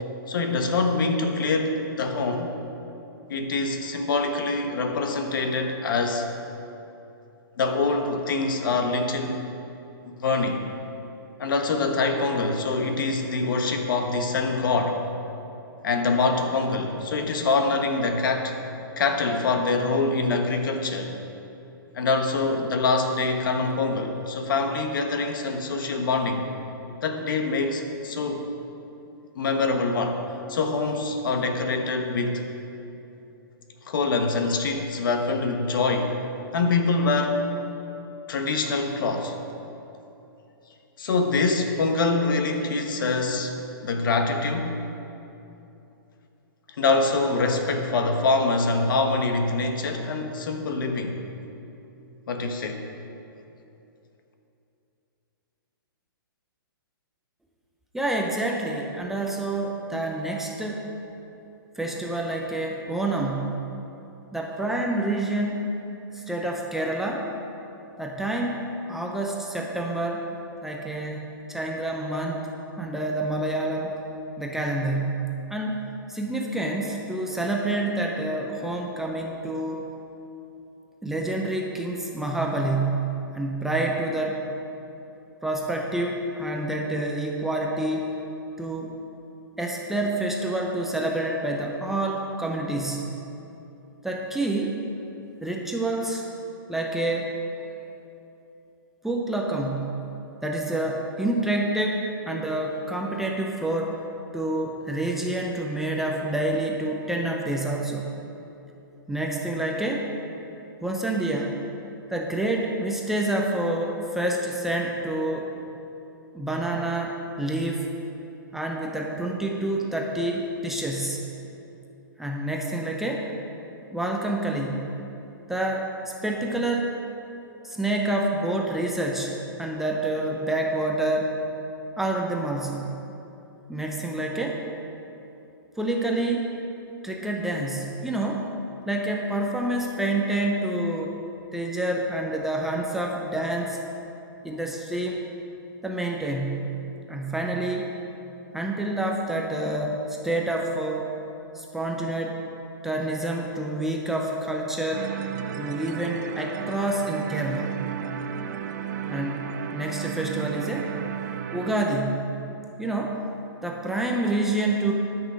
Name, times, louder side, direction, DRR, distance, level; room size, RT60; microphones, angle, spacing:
voice 1, 0.3-2.5 3.3-6.2 7.6-9.4 10.2-10.6 11.4-15.0 15.8-18.5 19.0-21.2 21.9-26.4 27.0-28.5 29.3-30.2 30.5-32.5 33.8-36.2 36.5-37.4 38.3-39.4 41.0-43.5 43.8-44.8 46.8-51.2 52.3-52.9, left 3 dB, 65° left, 5 dB, 1.3 m, -24 dB
voice 2, 57.9-60.9 61.8-63.7 64.3-65.8 66.1-67.3 68.0-70.3 70.6-74.0 74.4-75.8 76.1-79.9 81.0-84.4 85.4-88.1 88.6-88.9 89.6-93.1 94.0-94.8 95.4-96.3 96.7-97.4 99.0-100.0 100.4-104.0 104.3-108.1 109.1-110.1 110.8-111.5 112.1-115.5 116.3-118.0 118.5-121.2 122.2-123.3 123.9-124.9 125.5-125.9 126.2-126.9 127.6-131.4 132.0-133.0 133.7-134.6 135.8-136.5 137.0-138.5 138.9-141.2 141.5-143.8 144.4-145.2 145.8-146.8 147.1-148.0 148.5-151.1 151.5-152.5 152.8-155.1 155.6-157.8 159.1-160.9 161.5-162.4 162.8-163.2 163.6-164.9, right 1 dB, 5° right, -1 dB, 0.6 m, -28 dB
sound 1, 154.9-161.8, right 8 dB, 50° right, 0.7 m, -33 dB
12.0 x 6.0 x 6.3 m, 2.9 s
hypercardioid pair, 155°, 12 cm